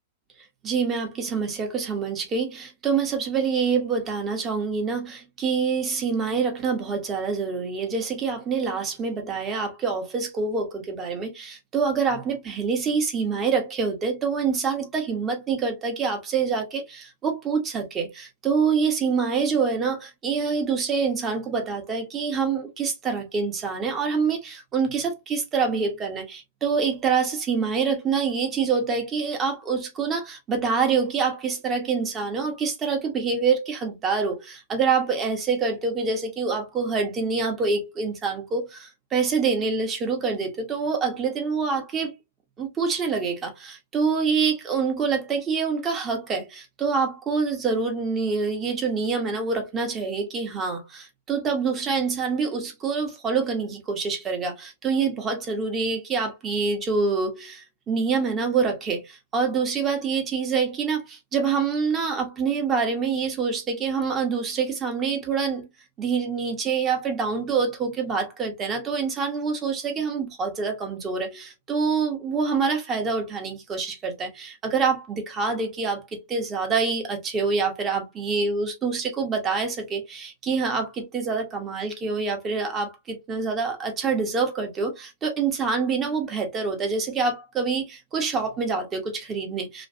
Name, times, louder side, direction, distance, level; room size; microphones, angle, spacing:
voice 1, 0.6-42.1 42.6-65.7 66.0-76.0 76.3-89.9, right 5 dB, 25° right, 1.2 m, -26 dB
3.1 x 2.5 x 2.6 m
figure-of-eight pair, 105°, 0 cm